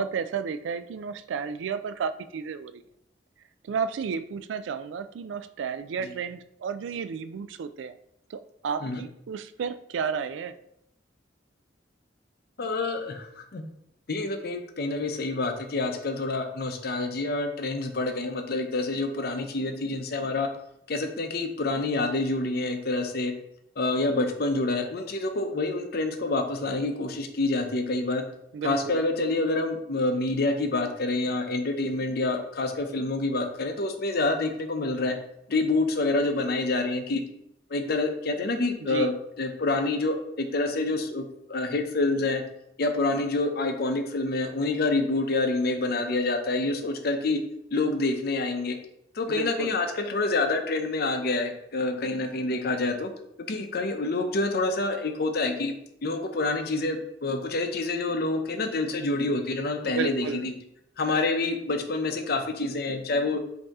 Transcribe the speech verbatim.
बहुत ऐसा देखा है कि नॉस्टैल्जिया पर काफ़ी चीज़ें हो रही हैं। तो मैं आपसे ये पूछना चाहूँगा कि नॉस्टैल्जिया जी। ट्रेंड और जो ये रीबूट्स होते हैं, तो हुँ, आपकी हुँ। उस पर क्या राय है? अ, ये तो कहीं कहीं न कहीं सही बात है कि आजकल थोड़ा नॉस्टैल्जिया ट्रेंड्स बढ़ गए हैं। मतलब एक तरह से जो पुरानी चीज़ें थी जिनसे हमारा कह सकते हैं कि पुरानी यादें जुड़ी हैं एक तरह से अ, या बचपन जुड़ा है, उन चीज़ों को वही उन ट्रेंड्स को वापस लाने की कोशिश की जाती है कई बार। ख़ासकर बिल्कुल। अगर चलिए अगर हम अ, मीडिया की बात करें या एंटरटेनमेंट या ख़ासकर फ़िल्मों की बात करें तो उसमें ज़्यादा देखने को मिल रहा है, रीबूट्स वग़ैरह जो बनाई जा रही हैं कि एक तरह कहते हैं ना कि अ जी, अ, पुरानी जो एक तरह से जो सु अ, हिट फ़िल्म्स हैं या पुरानी जो आइकॉनिक फ़िल्में हैं, उन्हीं का रीबूट या रीमेक बना दिया जाता है, ये सोचकर कि लोग देखने आएँगे। तो कहीं न कहीं बिल्कुल। आजकल थोड़ा ज़्यादा ट्रेंड में आ गया है अ, कहीं न कहीं देखा जाए तो। क्योंकि कई लोग जो है थोड़ा-सा एक होता है कि लोगों को पुरानी चीज़ें अ, कुछ ऐसी चीज़ें जो लोगों के ना दिल से जुड़ी होती है, जो उन्होंने पहले देखी बिल्कुल। थी। हमारे भी बचपन में से काफ़ी चीज़ें हैं, चाहे वो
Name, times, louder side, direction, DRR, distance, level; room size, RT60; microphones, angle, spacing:
voice 1, 0.0-2.8 3.6-8.0 8.3-10.5 28.5-29.1 38.8-39.2 49.3-49.8 59.8-60.5, right 6 dB, 85° right, 12 dB, 0.3 m, -32 dB
voice 2, 12.6-13.6 14.1-20.5 20.9-23.3 23.8-28.2 28.6-35.2 35.5-37.2 37.7-42.4 42.8-47.4 47.7-48.8 49.1-53.1 53.4-55.8 56.0-60.5 61.0-63.4, left 2 dB, 55° left, 6 dB, 0.6 m, -27 dB
5.3 x 2.8 x 3.6 m, 0.77 s
head